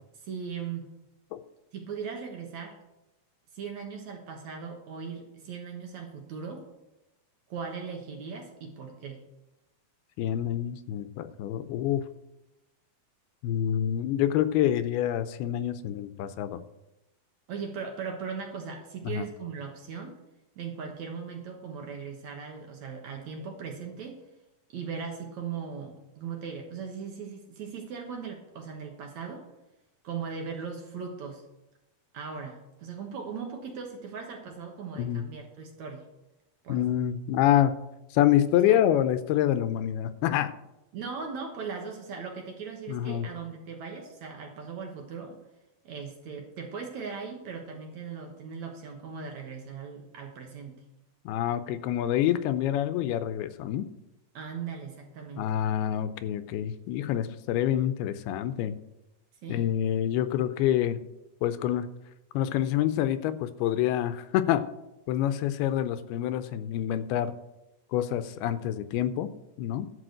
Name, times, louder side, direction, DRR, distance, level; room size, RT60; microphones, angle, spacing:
voice 1, 0.1-0.9 1.7-2.8 3.5-6.7 7.5-9.2 17.5-20.1 20.6-24.2 24.7-29.4 30.0-31.4 32.1-36.0 36.6-36.8 38.6-38.8 40.9-45.4 45.8-50.8 54.3-55.5 59.4-59.7, right 6 dB, 60° right, 2 dB, 2.2 m, -38 dB
voice 2, 10.2-12.0 13.4-16.6 19.1-19.3 35.0-35.2 36.7-37.8 38.1-40.6 42.9-43.3 51.3-53.9 55.4-58.7 59.5-61.0 61.4-61.9 62.3-64.6 65.1-67.3 67.9-69.3 69.6-69.9, left 11 dB, 90° left, 12 dB, 2.6 m, -27 dB
12.5 x 5.0 x 7.9 m, 0.93 s
omnidirectional pair, 4.4 m